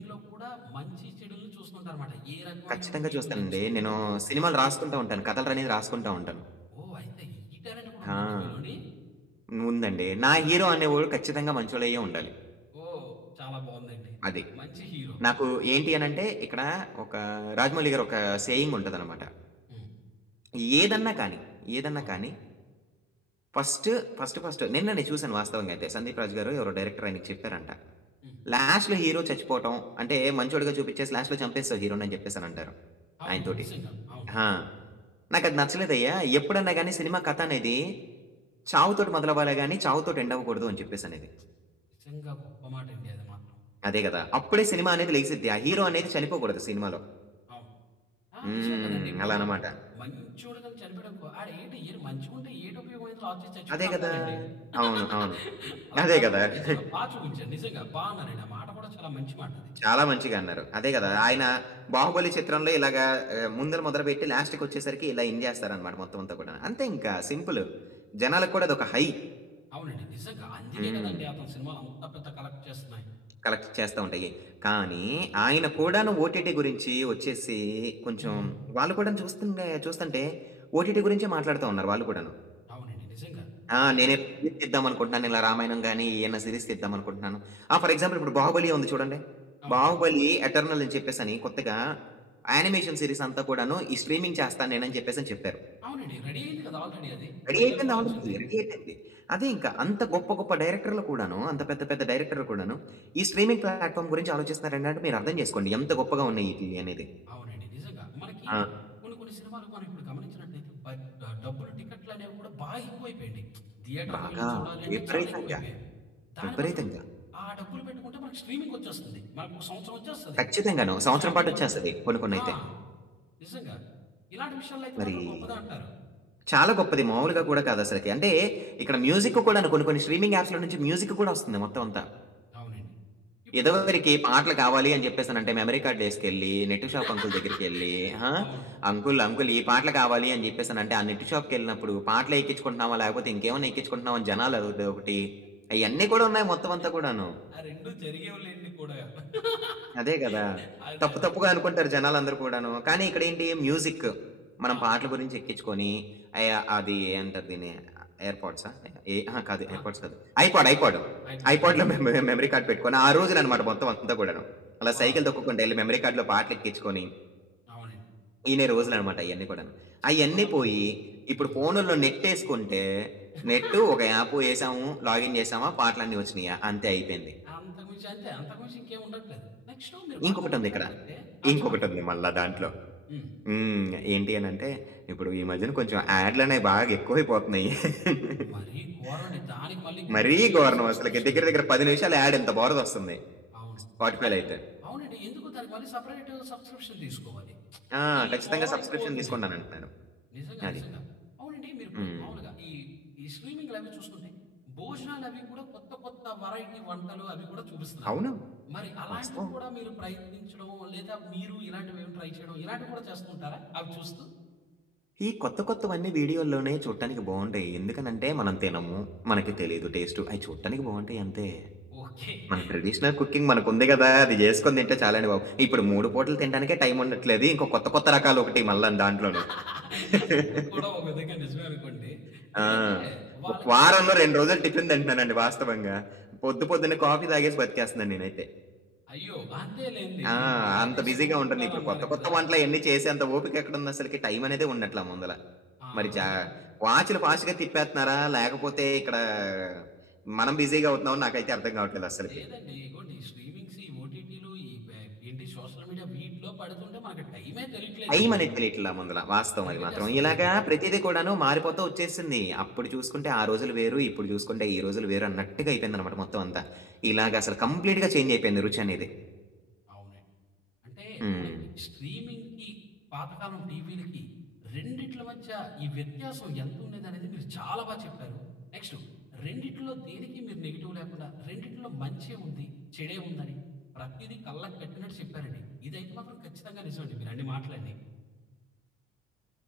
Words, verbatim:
లో కూడా మంచి చెడులను చూస్తుంటారన్నమాట. ఏ ఖచ్చితంగా రకమైనటువంటి చూస్తానండి. నేను సినిమాలు రాసుకుంటా ఉంటాను. కథలనేది రాసుకుంటా ఉంటాను. ఓహ్! అయితే ఈ టాలెంట్ కూడా ఉందండి ఆ! మీలోని? ఉందండి. నా హీరో అనేవాడు ఖచ్చితంగా మంచోళ్ళయ్యే ఉండాలి. ఓహ్! చాలా బావుందండి. అది. మంచి హీరో. నాకు ఏంటి అనంటే ఇక్కడ ఒక రాజమౌళి గారు ఒక సేయింగ్ ఉంటదనమాట. హ్మ్. ఏదన్నా కానీ, ఏదన్నా అవును. కానీ ఫస్ట్, ఫస్ట్, ఫస్ట్ నిన్ననే చూసాను వాస్తవంగా అయితే. 'సందీప్ రాజ్' గారో ఎవరో డైరెక్టర్ ఆయనకి చెప్పారంట. హ్మ్. లాస్ట్‌లో హీరో చచ్చిపోవటం అంటే మంచోడిగా చూపించేసి లాస్ట్‌లో చంపేసావు హీరోని అని చెప్పేసనంటారు అవును. ఆయనతోటి. నిజంగా. అవును. ఆ! నాకది నచ్చలేదయ్యా. ఎప్పుడన్నా గాని సినిమా కథ అనేది చావుతోటి మొదలవ్వాలే గాని చావుతోటి ఎండ్ అవ్వకూడదు అని చెప్పేసనేది. నిజంగా గొప్ప మాటండి అది మాత్రం. అదే గదా! అప్పుడే సినిమా అనేది లెగిసిద్ది. ఆ హీరో అనేది చనిపోకూడదు సినిమాలో. అవును. ఆ! నిజమే కదండీ! హ్మ్. ఇప్పుడు అలా అనమాట. మంచోడు గాని చనిపోయాడనుకో ఆడేంటి ఈడు మంచిగుంటే ఏటి ఉపయోగం అయింది లాస్ట్ చేసి అదే చచ్చిపోతే గదా! అంటారండి. అవును. అవును. అలా అదే గదా! కాకుండా నిజంగా బా చూపించారు. నిజంగా బా అన్నారండి. ఆ మాట కూడా చాలా మంచి మాట అది. చాలా మంచిగా అన్నారు. అదే గదా! ఆయన 'బాహుబలి' చిత్రంలో ఇలాగా ఆహ్, ముందల మొదలుపెట్టి లాస్ట్‌కొచ్చేసరికి ఇలా ఎండ్ జేస్తారనమాట మొత్తం అంతా కూడాను. అంతే ఇంకా సింపుల్. జనాలకు కూడా అదొక హై. అవునండి. నిజంగా. అందుకే హ్మ్. కదండీ అతని సినిమాలు అంత పెద్ద కలెక్ట్ చేస్తున్నాయి. కలెక్ట్ చేస్తా ఉంటాయి. కానీ ఆయన కూడాను ఓటీటీ గురించి వచ్చేసి కొంచెం హ్మ్. వాళ్ళు కూడాను చూస్తుండే చూస్తుంటే ఓటీటీ గురించే మాట్లాడుతా ఉన్నారు వాళ్ళు కూడాను. అవునండి. నిజంగా. ఆ! అంటే నేనేదో సీరీస్ తీద్దామనుకుంటున్నాను. ఇలా రామాయణం గాని, ఏయన్నా సీరీస్ తీద్దామనుకుంటున్నాను. ఆ! ఫర్ ఎగ్జాంపుల్ ఇప్పుడు 'బాహుబలి' ఉంది చూడండి. అవును. 'బాహుబలి ఎటర్నల్' అని చెప్పేసని కొత్తగా యానిమేషన్ సీరీస్ అంతా కూడాను ఈ స్ట్రీమింగ్ చేస్తాను నేనని చెప్పేసని చెప్పారు. అవునండి. రెడీ అయింది కదా! ఆల్రెడీ అది. రెడీ ట్రైలర్ అయిపోయింది కూడా ఆల్రెడీ. వచ్చింది. రెడీ అయిపోయింది. అదే ఇంకా అంత గొప్ప గొప్ప డైరెక్టర్‌లు కూడాను, అంత పెద్ద పెద్ద డైరెక్టర్‌లు కూడాను ఈ స్ట్రీమింగ్ ప్లాట్‌ఫార్మ్ గురించి ఆలోచిస్తున్నారంటే మీరు అర్థం చేసుకోండి ఎంత గొప్పగా ఉన్నాయి ఈటిలియి అనేది. అవునండి. నిజంగా. మనకి ఆ! కొన్ని కొన్ని సినిమాలు మనం ఇప్పుడు గమనించినట్లయితే బడ్ ఆహ్, డబ్బులు టికెట్లనేవి కూడా బాగా ఎక్కువైపోయాయండి. థియేటర్‌కి వెళ్లి బాగా చూడాలి అంటే చాలా విపరీతంగా, ఎక్కువైపోయాయి. దాని బదులు విపరీతంగా. ఆ డబ్బులు పెట్టుకుంటే మనకు స్ట్రీమింగ్ వచ్చేస్తుంది. మనకొక సంవత్సరం వచ్చేస్తది. ఖచ్చితంగాను. సంవత్సరం ఫ్యామిలీతో చూడొచ్చు. పాటొచ్చేస్తది కొన్ని ఆ! కొన్నైతే. నిజంగా. ఇలాంటి విషయాల్లో అయితే మరి మాత్రం గొప్పదే అంటారు. చాలా గొప్పది. మామూలుగా కూడా కాదసలకి. అంటే ఇక్కడ మ్యూజిక్ కూడాను కొన్ని కొన్ని స్ట్రీమింగ్ యాప్స్‌లో నుంచి మ్యూజిక్ కూడా వస్తుంది మొత్తం అంతా. అవునండి. ఇప్పుడు ఇదివరకి పాటలు కావాలి అని చెప్పేసనంటే memory card డేస్‌కెళ్ళి, net shop uncle దగ్గరికెళ్ళి ఆ! అవును. అంకుల్, అంకుల్ ఈ పాటలు కావాలి అని చెప్పేసనంటే ఆ నెట్ షాప్‌కెళ్ళినప్పుడు పాటలే ఎక్కించుకుంటున్నావా? లేకపోతే ఇంకేమన్నా ఎక్కించుకుంటున్నావా? అని జనాలు అదొకటి. అయన్నీ కూడా ఉన్నాయి మొత్తం అంతా కూడాను. ఆ రెండు జరిగేవిలెండి కూడా. అదే గదా! అదే. తప్పు తప్పుగా అనుకుంటారు జనాలందరూ కూడాను. కానీ ఇక్కడేంటి మ్యూజిక్. మనం ఆ! పాటల గురించి ఎక్కించుకొని అయ అది ఏమంటారు దీన్ని ఎయిర్‌పాడ్సా? ఏ అహా! కాదు ఆ! ఎయిర్‌పాడ్స్ కాదు. IPod, iPod. IPod. ఐపాడ్‌లో మెమ memory card పెట్టుకొని ఆ రోజుననమాట మొత్తం అంతా కూడాను. అలా ఆ! సైకిల్ తొక్కుకుంటా ఎళ్లి మెమరీ కార్డ్‌లో పాటలెక్కించుకొని అవునండి. ఈనే రోజులనమాట అయన్నీ కూడాను. అయన్నీ చాలా పోయి బావుందండి. ఇప్పుడు హ్మ్. ఫోనుల్లో నెట్టేసుకుంటే నెట్టు ఒక యాపు ఏసాము, లాగిన్ చేసామా పాటలన్నీ వచ్చినియా అంతే అయిపోయింది. అంతకు మించి అంతే. అంతకు మించి ఇంకేం ఉండట్లేదు. నెక్స్టు మీరు బాగా ఇంకొకటుందిక్కడ. గమనించినట్లయితే ఆ! చెప్పండి. ఇంకొకటుంది మళ్ళా దాంట్లో. హ్మ్. హ్మ్. ఏంటి అనంటే, ఇప్పుడు ఈ మధ్యన కొంచెం యాడ్‌లనేవి బాగా ఎక్కువైపోతున్నాయి. మరీ ఘోరం అండి. దానికి మళ్ళీ మరీ గూగుల్‌లోనే ఘోరం అసలకి. దగ్గర సబ్‌స్క్రిప్షన్‌లు. దగ్గర పది నిమిషాల యాడ్ ఇంత బోరదొస్తుంది. అవును. స్పాటిఫైలో దానికి అయితే. అవునండి. ఎందుకు దానికి మళ్ళీ సెపరేట్ సబ్‌స్క్రిప్షన్ తీసుకోవాలి. ఆ! ఈ ఖచ్చితంగా ఓవర్ సబ్‌స్క్రిప్షన్ అయిపోతుంది. తీసుకోండనంటున్నాడు. నిజంగా. అది. నిజంగా. అవునండి. మీరిప్పుడు హ్మ్. మామూలుగా ఈ, ఈ స్ట్రీమింగ్‌లవి చూస్తుంటే భోజనాలవి కూడా కొత్త, కొత్త వెరైటీ వంటలు అవి కూడా చూపిస్తున్నారు. అవును. మరి అలాంటివి వాస్తవం. కూడా మీరు ప్రయత్నించడం లేదా మీరు ఇలాంటివేమైనా ట్రై చేయడం ఇలాంటివి కూడా చేస్తూ ఉంటారా? అవి చూస్తూ? ఈ కొత్త కొత్తవన్నీ వీడియోల్లోనే చూడటానికి బావుంటాయి. ఎందుకనంటే, మనం తినము. మనకి తెలీదు టేస్టు. అయి చూడటానికి బావుంటాయి అంతే. ఓకే. మన ట్రెడిషనల్ కుకింగ్ మనకుంది గదా! అది జేసుకొని తింటే చాలండి బాబు. ఇప్పుడు మూడు పూటలు తినడానికే టైం ఉండట్లేదు. ఇంకో కొత్త కొత్త రకాలొకటి మళ్ళాను దాంట్లోను. అది కూడా ఒక విధంగా నిజమే అనుకోండి. ఆ! ఎందుకంటే ఒక వాళ్ళకి వారంలో రెండు రోజులు టిఫిన్ తింటున్నానండి వాస్తవంగా. పొద్దు పొద్దున్నే కాఫీ తాగేసి బతికేస్తున్నాను నేనైతే. అయ్యో! అంతేలెండి. ఆ! మీరు బాగా అంత బిజీగా ఉంటుంది. ఇప్పుడు కొత్త తీసుకుంటున్నారన్నారు కొత్త కదా! వంటలయన్నీ చేసేంత ఓపిక ఎక్కడుందసలకి టైం అనేదే ఉండట్లా ముందల. ఆ! మరి జా నిజం. వాచులు ఫాస్ట్‌గా తిప్పేత్తన్నారా? లేకపోతే ఇక్కడ మనం బిజీగా అవుతున్నామో నాకైతే అర్థం కావట్లేదు అస్సలకి. లేదండి. ఇగోండి ఈ స్ట్రీమింగ్స్, ఈ ఓటీటీలు, ఈ బె ఏంటి సోషల్ మీడియా వీటిలో పడుతుంటే మనకు టైమే టైం తెలియట్లేదండి. అనేది తెలియట్లా ముందల. వాస్తవం అది మాత్రం. పరిగెట్టేస్తుంది. ఇలాగా ప్రతీది కూడాను మారిపోతూ వచ్చేసింది. అప్పుడు చూసుకుంటే ఆ రోజులు వేరు, ఇప్పుడు చూసుకుంటే ఈ రోజులు వేరు అన్నట్టుగా అయిపోయిందనమాట మొత్తం అంతా. ఇలాగ అసలు కంప్లీట్‌గా చేంజ్ అయిపోయింది రుచనేది. అవునండి. అంటే హ్మ్. మనకి స్ట్రీమింగ్‌కి, పాతకాలం టీవీలకి రెండిట్ల మధ్య ఈ వ్యత్యాసం ఎంతుండేదనేది మీరు చాలా బా చెప్పారు. నెక్స్టు రెండిట్లో దేనికి మీరు నెగెటివ్ లేకుండా రెండిట్లో మంచే ఉంది, చెడే ఉందని ప్రతీదీ కళ్ళకి కట్టినట్టు చెప్పారండి. ఇదైతే మాత్రం ఖచ్చితంగా నిజమండి మీరన్ని మాటలన్నీ.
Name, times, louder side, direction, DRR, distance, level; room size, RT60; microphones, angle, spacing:
voice 1, 0.0-4.0 4.4-4.7 6.7-8.8 12.7-14.2 14.5-15.2 19.7-19.9 22.0-22.1 28.2-28.4 33.2-34.3 42.0-43.4 47.5-47.7 48.3-49.6 49.9-54.4 54.8-59.7 61.0-61.2 69.7-73.0 78.2-78.5 82.7-84.1 89.6-89.8 95.8-98.4 107.3-108.7 109.0-113.4 113.8-115.8 116.3-116.9 117.3-120.4 120.8-121.9 122.3-122.7 123.4-123.8 124.3-125.9 132.5-132.9 133.4-133.8 136.9-138.1 138.4-138.7 146.0-146.1 147.5-149.9 150.2-151.3 154.7-154.9 159.7-159.8 160.6-160.7 161.2-161.8 164.9-165.2 167.7-168.0 168.7-168.9 170.0-170.8 171.3-171.6 173.3-173.8 177.4-181.8 182.4-182.6 183.1-183.3 188.4-190.8 191.1-191.5 193.5-193.8 194.2-194.4 194.8-197.5 198.1-199.4 200.3-201.0 201.4-202.9 203.2-204.3 204.7-208.2 208.7-214.3 219.8-219.9 221.9-222.7 229.3-233.9 239.1-242.4 245.8-246.4 252.2-258.4 259.6-260.5 269.9-270.2 270.8-272.7 273.1-274.3 274.6-278.4 278.7-279.0 279.3-283.5 283.9-287.9, left 2 dB, 90° left, -3 dB, 4.4 m, -40 dB
voice 2, 2.7-6.4 8.0-8.5 9.5-12.3 14.2-14.4 15.2-19.3 20.5-21.4 21.6-22.3 23.5-27.7 28.5-32.7 33.3-33.5 34.3-34.7 35.3-37.9 38.7-41.2 43.8-47.0 48.4-49.7 53.7-54.4 54.7-55.3 56.0-56.8 59.8-61.6 61.9-67.7 68.1-69.1 70.8-71.2 73.4-74.3 74.6-80.3 80.7-82.3 83.7-84.2 84.4-89.2 89.7-92.0 92.4-95.6 97.5-98.9 99.3-102.8 103.1-107.1 108.5-108.7 114.1-115.6 116.6-116.9 120.4-122.4 125.0-125.4 126.5-132.1 133.5-137.3 137.6-138.4 138.8-145.3 145.7-147.3 150.0-150.6 151.0-154.1 154.6-156.0 156.3-157.8 158.2-159.8 160.4-161.0 161.4-164.4 164.8-167.1 168.4-169.7 170.0-170.9 171.3-173.1 173.4-177.3 180.2-180.9 181.4-182.7 183.5-188.5 189.1-189.2 190.1-193.2 194.0-194.4 197.9-198.7 199.0-199.9 200.6-200.8 201.9-202.4 208.0-208.4 209.1-209.5 215.2-221.6 222.5-229.4 230.1-230.4 232.5-233.0 233.6-236.0 236.4-238.5 240.2-245.4 245.9-246.5 246.8-249.8 250.2-252.3 258.1-269.1 271.2-271.7, right 1 dB, 10° right, 5 dB, 1.8 m, -27 dB
25.5 x 16.0 x 6.5 m, 1.4 s
hypercardioid pair, 65°, 31 cm